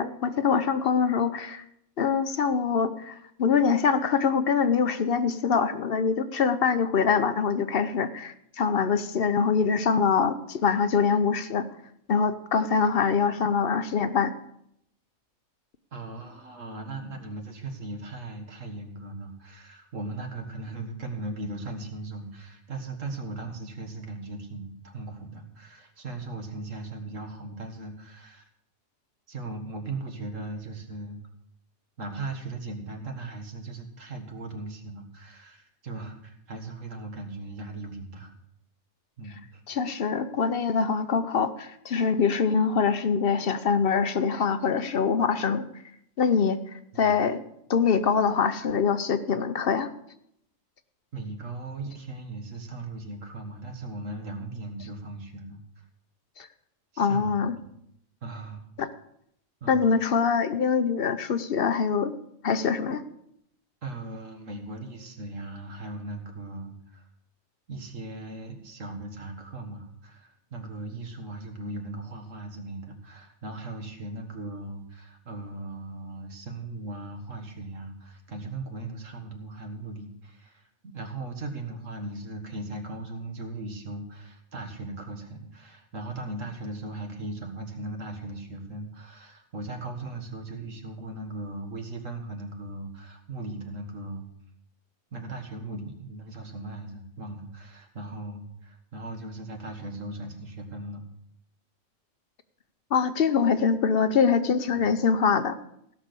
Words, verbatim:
我记得我上高中的时候，嗯，像我五六点下了课之后，根本没有时间去洗澡什么的，你就吃了饭就回来了，然后就开始上晚自习，然后一直上到晚上九点五十，然后高三的话要上到晚上十点半。啊，那那你们这确实也太太严格了。我们那个可能跟你们比都算轻松，但是但是我当时确实感觉挺痛苦的。虽然说我成绩还算比较好，但是就我并不觉得就是哪怕学的简单，但它还是就是太多东西了，就还是会让我感觉压力有点大。嗯。确实，国内的话，高考就是语数英，或者是你在选三门儿数理化或者是物化生。那你在读美高的话是要学几门课呀？美高一天也是上六节课嘛，但是我们两点就放学了，吓人哦，啊。那你们除嗯。了英语、数学，还有还学什么呀？呃，美国历史呀，还有那个一些小的杂课嘛，那个艺术啊，就比如有那个画画之类的，然后还有学那个呃生物啊、化学呀，感觉跟国内都差不多，还有物理。然后这边的话，你是可以在高中就预修大学的课程，然后到你大学的时候还可以转换成那个大学的学分。我在高中的时候就预修过那个微积分和那个物理的那个那个大学物理，那个叫什么来着？忘了。然后然后就是在大学之后转成学分了。啊，这个我还真不知道，这个还真挺人性化的。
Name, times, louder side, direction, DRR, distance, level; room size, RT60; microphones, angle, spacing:
voice 1, 0.0-1.6 2.0-11.7 12.1-14.3 39.7-45.6 46.2-47.4 47.7-49.9 56.4-56.5 57.0-57.6 58.8-58.9 59.7-62.2 62.4-63.0 102.9-105.6, left 6 dB, 55° left, 11 dB, 0.8 m, -24 dB
voice 2, 15.9-28.5 29.3-31.2 32.0-38.3 39.2-39.6 46.9-47.1 51.1-55.8 56.9-57.3 58.2-58.6 59.6-59.8 63.8-67.1 67.7-94.2 95.1-101.0 104.8-104.9, right 2 dB, 75° right, 4 dB, 2.0 m, -38 dB
16.0 x 6.1 x 6.8 m, 0.75 s
omnidirectional pair, 1.3 m